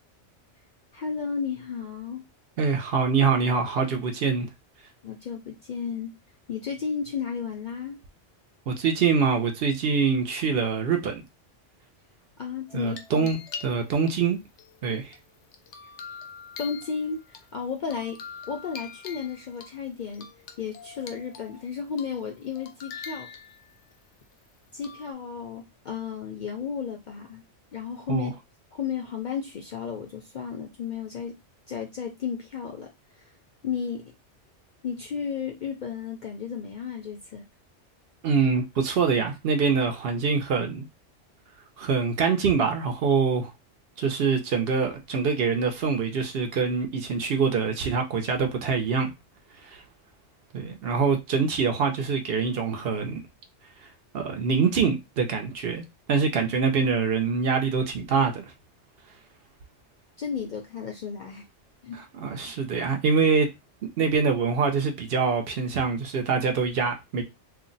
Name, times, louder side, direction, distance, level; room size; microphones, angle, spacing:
voice 1, 0.9-2.2 5.0-6.1 6.5-8.0 12.4-13.3 16.6-18.2 18.5-20.3 20.6-23.3 24.7-27.4 27.7-28.3 28.7-31.4 31.7-33.3 33.6-34.0 34.8-37.4 60.2-61.5 61.8-62.0, left 6 dB, 60° left, 0.5 m, -33 dB
voice 2, 2.6-4.5 8.7-11.2 12.7-14.4 14.8-15.2 28.1-28.3 38.2-40.9 41.8-43.5 44.0-49.1 49.6-49.8 50.5-53.2 54.1-58.5 61.9-63.5 63.8-67.2, right 5 dB, 65° right, 0.7 m, -25 dB
sound 1, 12.7-14.1 14.6-17.4 17.9-19.7 20.1-21.6 22.0-22.3 22.6-23.8 24.8-25.1, left 6 dB, 75° left, 0.9 m, -43 dB
2.5 x 2.0 x 3.8 m
omnidirectional pair, 1.2 m